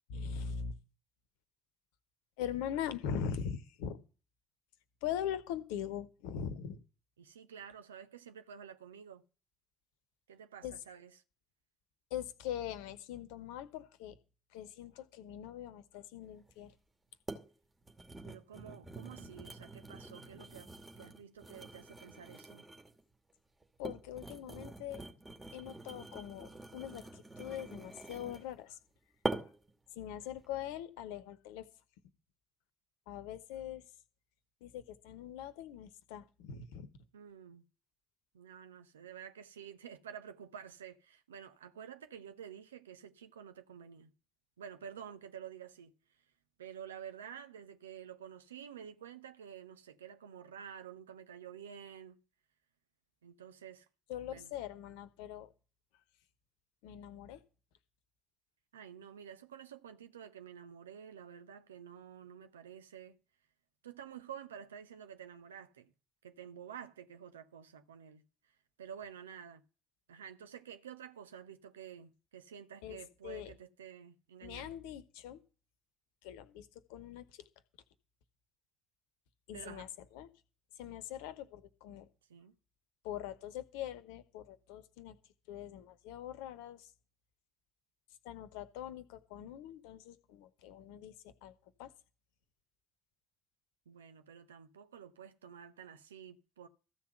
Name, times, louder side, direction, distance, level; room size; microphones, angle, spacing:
voice 1, 0.1-0.8 2.4-4.0 5.0-6.8 10.6-10.7 12.1-14.2 14.5-16.7 23.8-25.0 25.5-28.8 29.9-31.7 33.1-33.8 34.6-36.9 54.1-55.5 56.8-57.4 72.8-73.5 74.4-75.4 76.2-77.4 79.5-79.9 80.1-80.3 80.8-82.1 83.0-85.2 85.5-86.9 88.2-91.9, left 9 dB, 65° left, 1.0 m, -42 dB
voice 2, 7.2-9.2 10.3-11.1 18.2-20.7 21.0-22.6 37.1-37.6 38.3-44.1 44.6-45.9 46.6-52.2 53.2-53.9 54.3-54.5 58.7-63.2 63.8-65.9 66.2-68.2 68.8-69.6 70.1-74.8 79.5-79.9 82.3-82.5 93.9-96.7, right 8 dB, 75° right, 0.8 m, -50 dB
sound 1, 16.5-16.6 17.3-17.5 17.8-23.0 23.6-28.5 29.2-29.7 30.2-30.5, right 2 dB, 20° right, 2.3 m, -45 dB
14.5 x 5.8 x 7.8 m
figure-of-eight pair, 45°, 0 cm